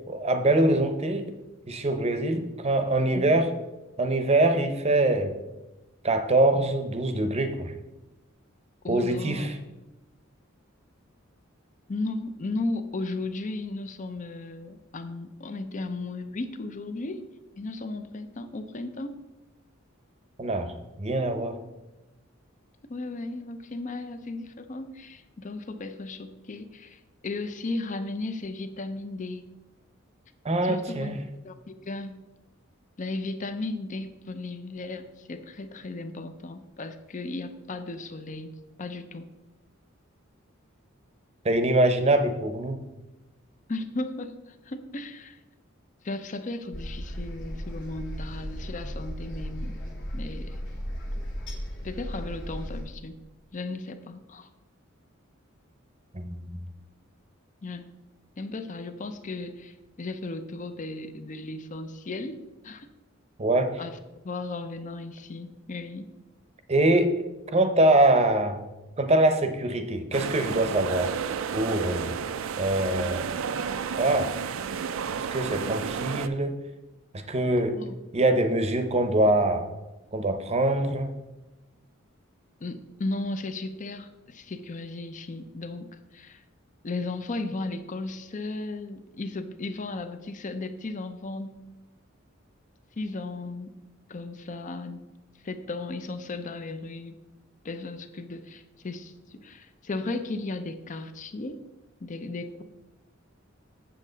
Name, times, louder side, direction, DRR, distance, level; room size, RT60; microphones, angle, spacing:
voice 1, 0.1-1.3 1.7-3.5 4.0-5.3 6.0-7.7 8.9-9.5 20.4-21.6 30.4-31.2 41.4-42.8 56.1-56.7 63.4-63.8 66.7-67.1 67.5-68.6 69.0-72.1 72.6-73.2 74.0-74.3 75.3-76.5 77.1-77.8 78.1-79.7 80.1-81.1, right 1 dB, 30° right, 8 dB, 0.7 m, -24 dB
voice 2, 8.8-9.5 11.9-17.3 17.6-19.2 22.8-29.4 30.6-31.1 31.4-32.2 33.0-38.5 38.8-39.3 43.7-45.4 46.0-49.7 50.1-50.6 51.8-53.2 53.5-54.5 57.6-57.9 58.4-62.9 63.8-64.0 64.2-66.1 77.7-78.0 82.6-86.4 86.8-91.6 93.0-93.7 94.1-95.0 95.4-97.2 97.6-101.6 102.0-102.6, left 2 dB, 40° left, 9 dB, 0.6 m, -35 dB
sound 1, 46.7-52.8, equal, 65° left, 1.8 m, -35 dB
sound 2, 70.1-76.3, right 6 dB, 80° right, 0.4 m, -32 dB
7.7 x 7.3 x 3.9 m, 1.0 s
head